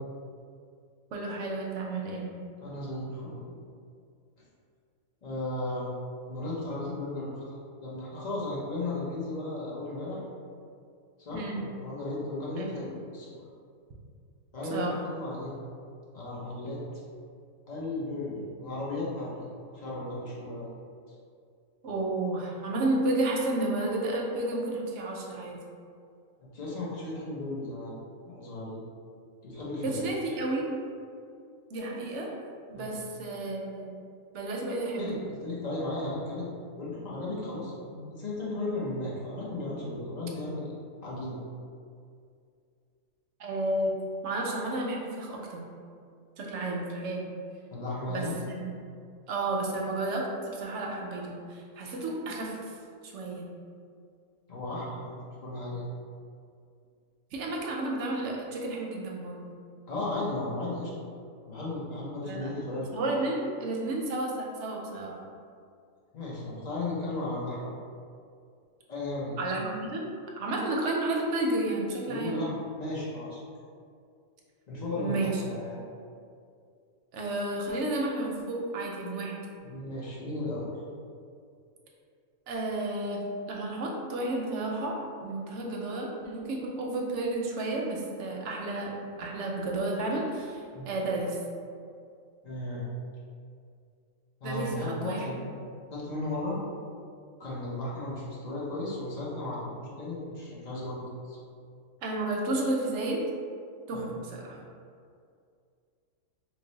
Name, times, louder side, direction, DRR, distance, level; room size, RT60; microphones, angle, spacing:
voice 1, 1.1-2.2 11.3-11.7 12.6-12.8 14.7-15.0 21.8-25.6 29.8-30.7 31.7-32.3 32.7-34.0 34.3-35.2 43.4-43.9 44.2-45.7 46.4-47.2 48.1-48.7 49.3-52.6 53.0-53.5 57.3-59.5 62.2-62.5 62.9-65.2 69.4-70.1 70.4-72.4 75.0-75.4 77.1-79.3 82.5-85.0 85.2-91.4 94.4-95.4 102.0-103.2 103.9-104.6, right 2 dB, 65° right, -1 dB, 0.8 m, -32 dB
voice 2, 2.6-3.6 5.2-5.9 6.2-10.2 11.2-13.3 14.5-15.5 16.1-16.8 17.7-19.5 19.7-20.7 26.4-27.9 28.3-28.8 29.4-30.0 32.7-33.0 35.0-36.4 36.8-40.7 41.0-41.4 47.7-48.3 54.5-55.9 59.9-60.9 61.4-62.9 66.1-67.7 68.9-69.4 72.1-73.4 74.7-75.8 79.6-80.7 90.7-90.9 92.4-92.8 94.4-95.6 95.9-96.6 97.4-101.0 101.3-101.4 103.9-104.1, left 2 dB, 40° left, -6 dB, 0.6 m, -35 dB
3.1 x 2.1 x 3.9 m, 2.3 s
omnidirectional pair, 1.4 m